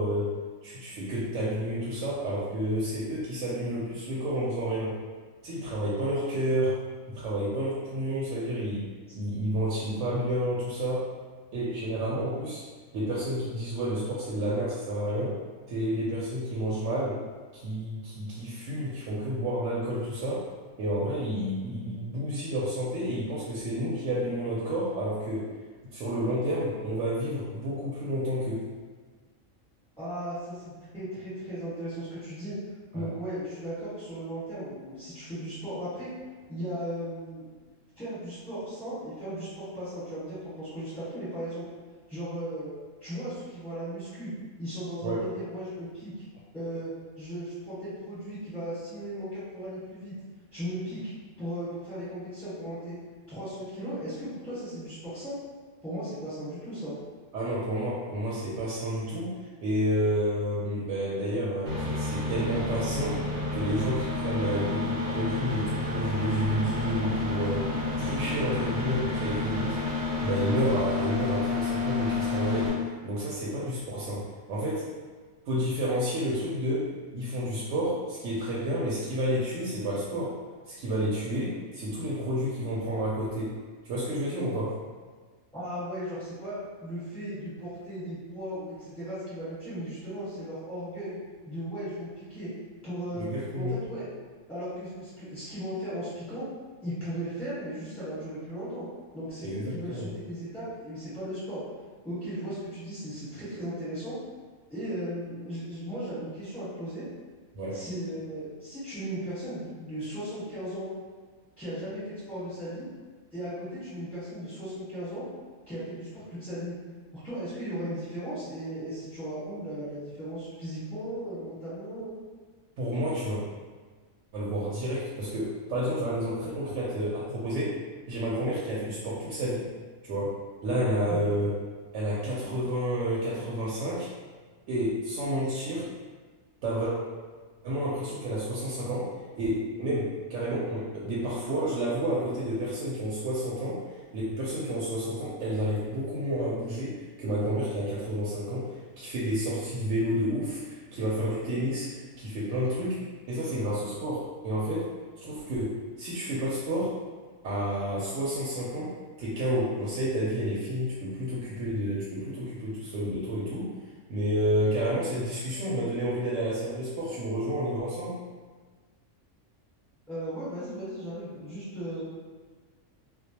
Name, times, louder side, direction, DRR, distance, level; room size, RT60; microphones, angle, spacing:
voice 1, 0.0-5.0 5.4-6.8 7.1-11.1 11.5-12.6 12.9-15.4 15.7-17.2 17.5-20.5 20.8-25.5 25.9-28.7 32.9-33.1 45.0-45.2 57.3-59.4 59.6-63.2 63.5-67.7 68.0-69.8 70.2-74.9 75.5-80.3 80.7-83.5 83.8-84.8 93.1-93.7 99.4-100.1 107.5-107.8 122.8-123.4 124.3-127.8 128.1-129.7 130.0-131.5 131.9-134.1 134.7-135.9 136.6-136.9 137.6-154.9 155.2-157.0 157.4-158.9 159.2-163.7 164.1-168.2, equal, 70° right, -7 dB, 0.9 m, -30 dB
voice 2, 30.0-32.6 32.9-36.1 36.5-37.4 38.0-41.6 42.1-42.7 43.0-44.3 44.6-46.2 46.5-46.9 47.2-50.2 50.5-51.1 51.4-52.9 53.3-55.4 55.8-56.9 85.5-91.2 91.4-92.5 92.8-94.1 94.5-96.5 96.8-98.8 99.1-101.6 102.0-104.2 104.7-107.0 107.7-110.9 111.6-112.9 113.3-115.2 115.7-116.8 117.1-122.2 131.1-131.2 170.1-172.0, right 1 dB, ahead, -14 dB, 0.9 m, -36 dB
sound 1, 61.7-72.7, left 3 dB, 45° right, 0.5 m, -30 dB
2.2 x 2.2 x 2.8 m, 1.4 s
omnidirectional pair, 1.4 m